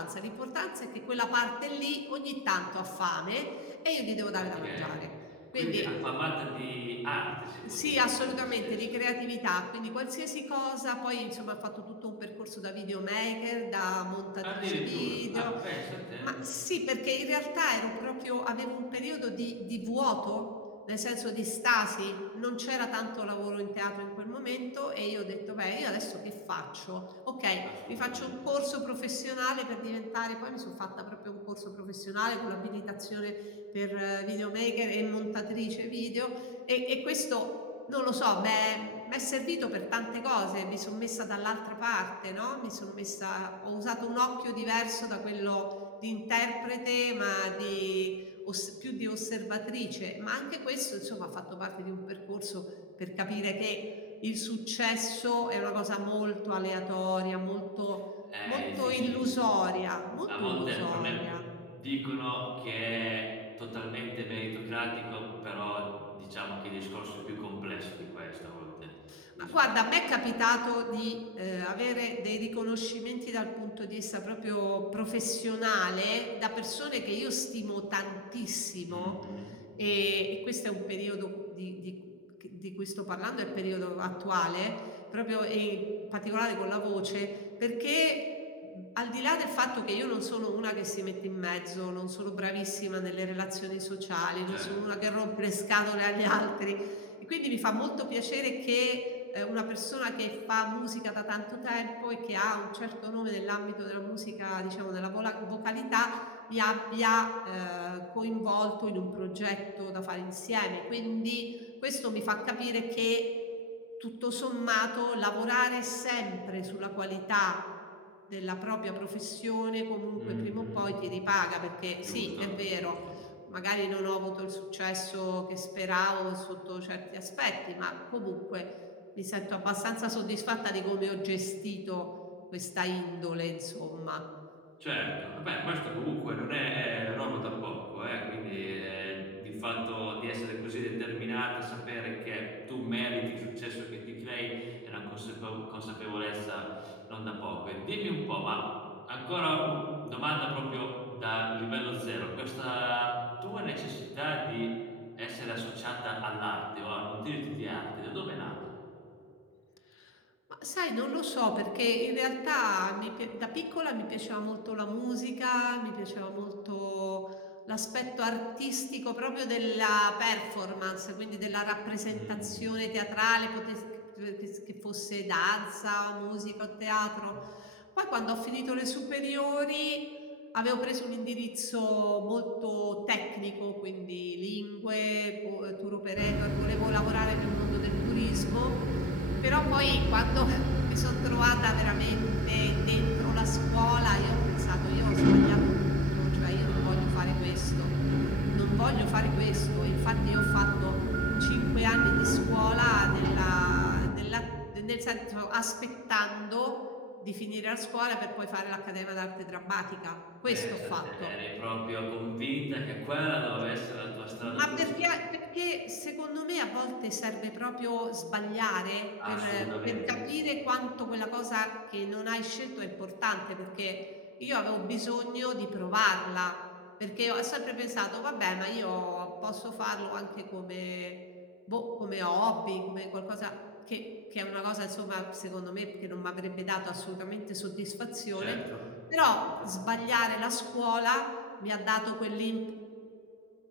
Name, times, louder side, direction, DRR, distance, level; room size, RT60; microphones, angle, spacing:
voice 1, 0.0-5.1 5.5-5.9 7.7-15.5 16.2-20.5 20.9-27.0 27.3-27.6 27.9-33.3 33.7-37.5 37.9-45.7 46.0-48.1 48.4-52.6 53.0-53.8 54.2-58.0 58.5-61.4 69.1-79.2 79.7-81.9 82.4-84.8 85.1-85.8 86.1-88.2 88.7-99.0 99.3-106.2 106.5-111.5 111.8-113.2 114.0-117.6 118.3-128.6 129.2-132.1 132.5-134.2 160.6-167.2 167.7-173.8 174.2-174.5 174.8-180.0 180.5-188.8 189.4-197.9 198.5-200.9 201.4-204.5 204.7-206.8 207.2-210.2 210.4-211.3 214.4-215.2 215.5-224.0 224.4-226.6 227.0-231.1 231.7-233.5 233.9-234.0 234.3-238.6 239.1-241.3 241.6-242.7, left 3 dB, 65° left, 8 dB, 0.9 m, -32 dB
voice 2, 4.6-4.9 5.5-8.1 8.6-8.9 14.4-16.3 27.8-28.3 58.3-59.3 60.3-61.2 61.5-63.3 63.6-68.9 69.3-69.5 78.9-79.5 94.5-94.7 120.2-120.8 122.0-122.8 134.8-148.6 149.1-153.1 153.4-154.7 155.2-158.5 172.1-172.6 196.6-197.1 210.5-210.7 211.0-214.8 219.2-220.0 238.3-238.8, right 1 dB, 5° left, -3 dB, 3.1 m, -36 dB
sound 1, 186.2-204.1, equal, 40° right, 0.9 m, -28 dB
12.0 x 7.9 x 5.5 m, 2.6 s
head